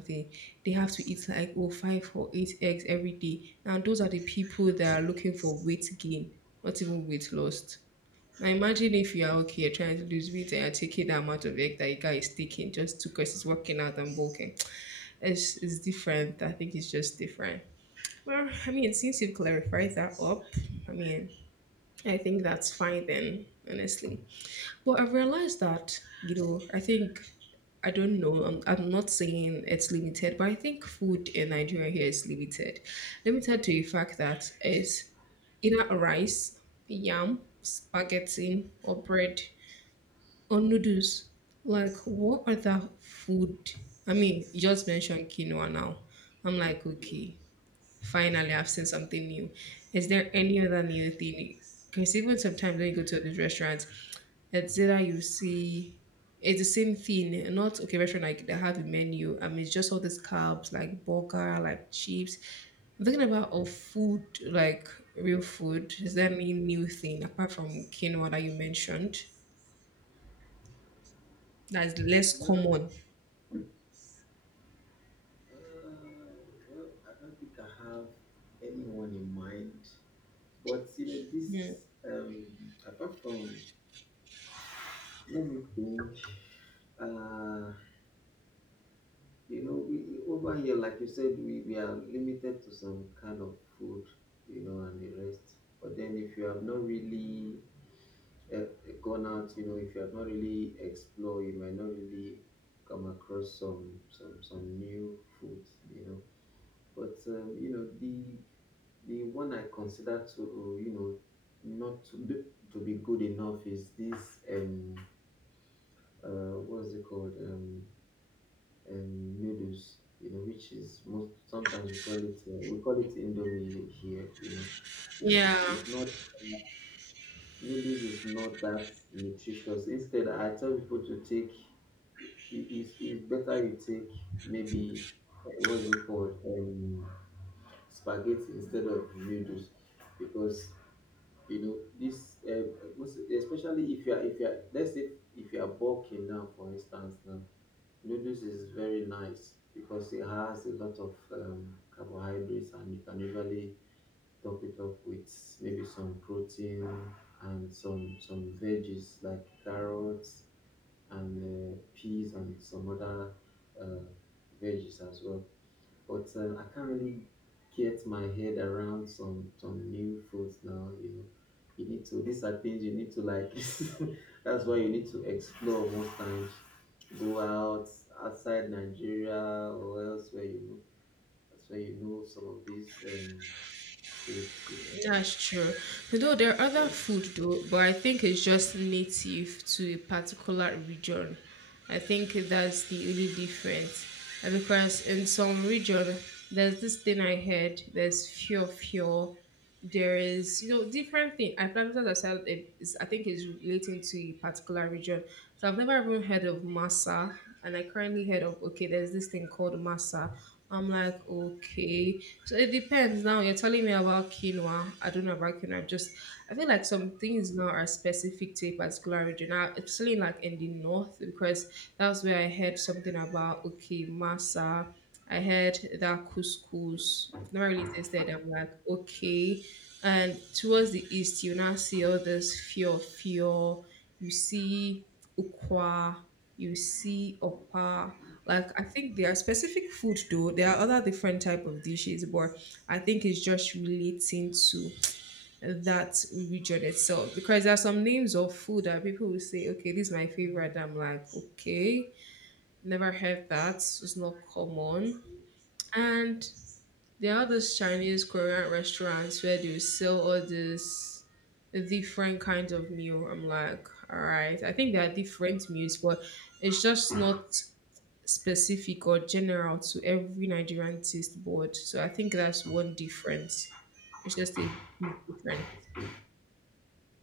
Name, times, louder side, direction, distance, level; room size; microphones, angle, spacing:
voice 1, 0.0-3.4 3.6-6.3 6.6-7.8 8.4-17.6 18.0-21.4 22.0-27.3 27.8-35.0 35.6-36.5 36.9-39.8 40.5-41.2 41.6-43.8 44.1-46.0 46.4-47.3 48.0-51.5 51.9-54.2 54.5-55.9 56.4-62.7 63.0-69.2 71.7-72.9 81.5-81.8 84.3-85.2 121.6-122.2 124.5-126.2 126.5-127.7 132.2-132.5 134.7-135.1 182.9-199.3 199.8-210.3 210.7-224.9 225.3-233.8 234.2-235.0 235.4-236.2 236.6-238.1 238.5-252.5 252.8-255.2 255.9-256.5 257.2-261.2 261.7-267.6 268.2-275.2 275.4-275.7, right 3 dB, 70° right, 0.9 m, -31 dB
voice 2, 72.0-72.7 73.5-73.6 75.5-76.9 77.2-78.1 78.6-79.8 80.6-81.5 82.0-82.7 83.0-83.6 84.5-86.3 87.0-87.7 89.5-93.5 93.8-94.0 94.5-95.4 95.8-97.6 98.5-102.4 102.9-105.1 105.4-106.2 107.0-108.4 109.0-111.2 111.6-112.4 112.7-115.0 116.2-117.8 118.9-119.9 120.2-121.3 121.5-124.7 125.2-125.3 125.6-126.1 126.4-126.6 127.6-128.9 129.1-131.6 132.5-134.0 134.4-135.0 135.4-137.2 137.7-137.8 138.1-139.6 140.0-140.7 141.5-145.1 145.4-147.4 148.0-149.3 149.9-153.7 154.4-157.1 157.4-160.3 161.1-163.3 163.8-164.1 164.6-165.4 166.1-167.2 167.8-171.2 171.8-176.6 177.1-177.8 178.1-180.8 181.7-183.5 184.3-184.9 186.7-186.9 226.9-227.0 227.3-227.4 227.8-228.1 237.5-237.6 238.2-238.3 255.3-255.4 266.7-266.8 267.1-267.4 273.7-273.8 274.2-275.2 275.5-276.2, left 1 dB, 5° left, 2.1 m, -38 dB
8.8 x 7.0 x 2.9 m
head